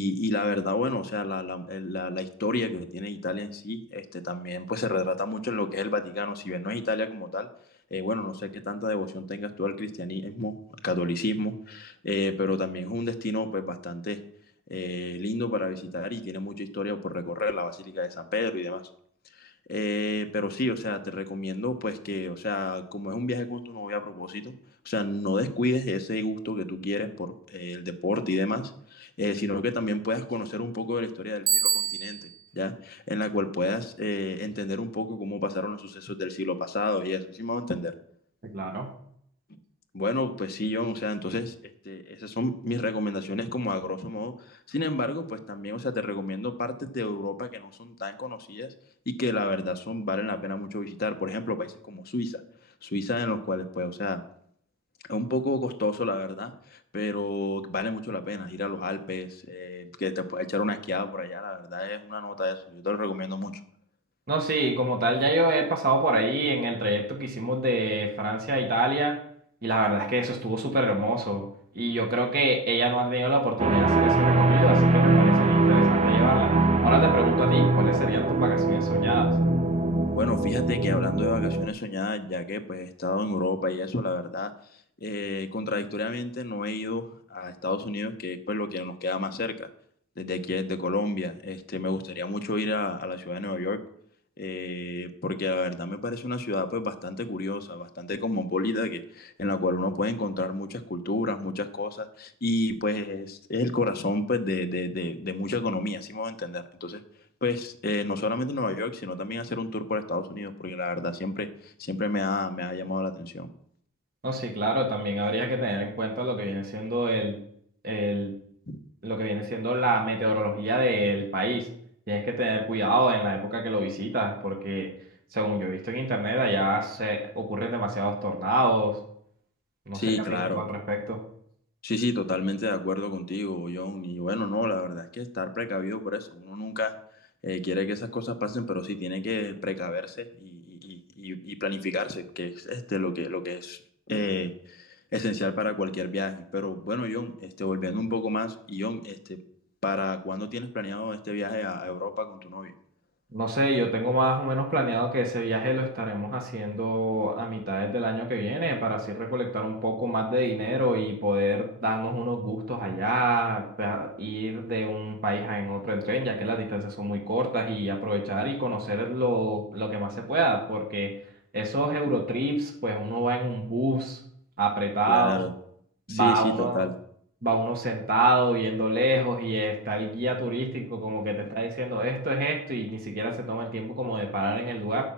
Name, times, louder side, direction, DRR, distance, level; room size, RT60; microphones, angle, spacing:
voice 1, 0.0-7.5 7.9-10.6 10.8-14.2 14.7-18.8 19.4-24.5 24.8-37.9 39.9-41.5 41.8-48.7 49.1-52.4 52.8-54.2 55.1-63.5 80.1-84.5 85.0-89.7 90.2-93.8 94.4-107.0 107.4-113.5 118.7-118.8 129.9-130.6 131.8-136.9 137.4-143.8 144.1-149.4 149.8-152.7 175.1-175.5 176.1-176.9 181.4-181.5, left 2 dB, 45° left, 8 dB, 0.9 m, -30 dB
Bicycle bell, 31.5-32.4, right 8 dB, 75° right, 3.8 m, -26 dB
voice 2, 38.5-38.9 64.3-69.1 69.6-71.5 71.7-76.5 76.8-79.3 114.2-117.4 117.8-118.3 119.0-121.7 122.1-124.9 125.3-128.9 129.9-130.1 130.5-131.2 153.3-171.1 171.5-174.2 174.6-175.5 176.1-176.8 177.4-185.0, right 1 dB, 45° right, 1 dB, 1.6 m, -26 dB
sound 1, 73.6-81.7, right 2 dB, 30° right, 0.5 m, -22 dB
8.8 x 8.5 x 5.8 m, 0.64 s
head